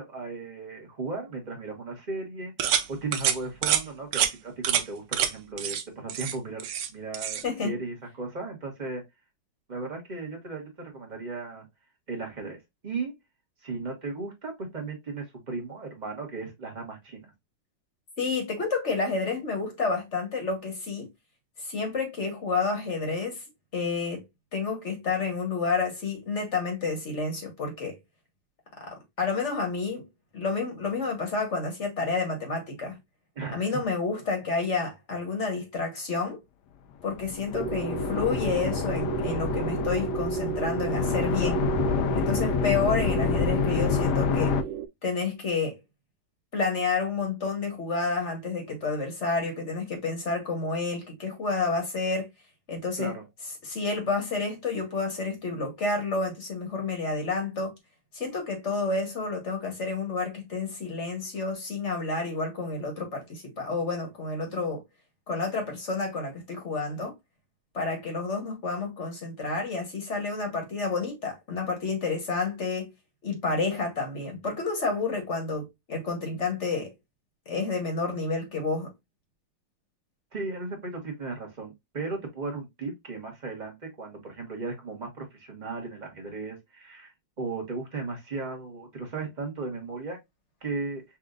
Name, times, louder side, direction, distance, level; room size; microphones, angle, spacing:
voice 1, 0.0-9.0 9.7-11.6 12.1-13.1 13.6-17.3 33.3-33.7 53.0-53.2 80.3-90.2 90.6-91.0, right 3 dB, 25° right, 1.1 m, -36 dB
sound 1, 2.6-2.9 3.1-3.4 3.6-3.8 4.1-4.3 4.6-4.8 5.1-5.3 5.6-5.8 6.1-6.9 7.1-7.4, right 10 dB, 70° right, 1.1 m, -26 dB
voice 2, 7.4-7.8 18.2-21.1 21.6-23.4 23.7-24.2 24.5-28.0 28.8-30.0 30.3-33.0 33.5-36.4 37.0-41.6 42.1-44.6 45.0-45.8 46.5-52.3 52.7-53.1 53.6-57.7 58.1-64.8 65.3-67.1 67.7-72.9 73.2-76.9 77.5-78.9, left 4 dB, 40° left, 1.3 m, -30 dB
sound 2, 37.1-44.6, left 7 dB, 75° left, 1.0 m, -28 dB
sound 3, 37.5-44.9, right 9 dB, 90° right, 1.4 m, -32 dB
5.9 x 2.6 x 2.4 m
omnidirectional pair, 2.2 m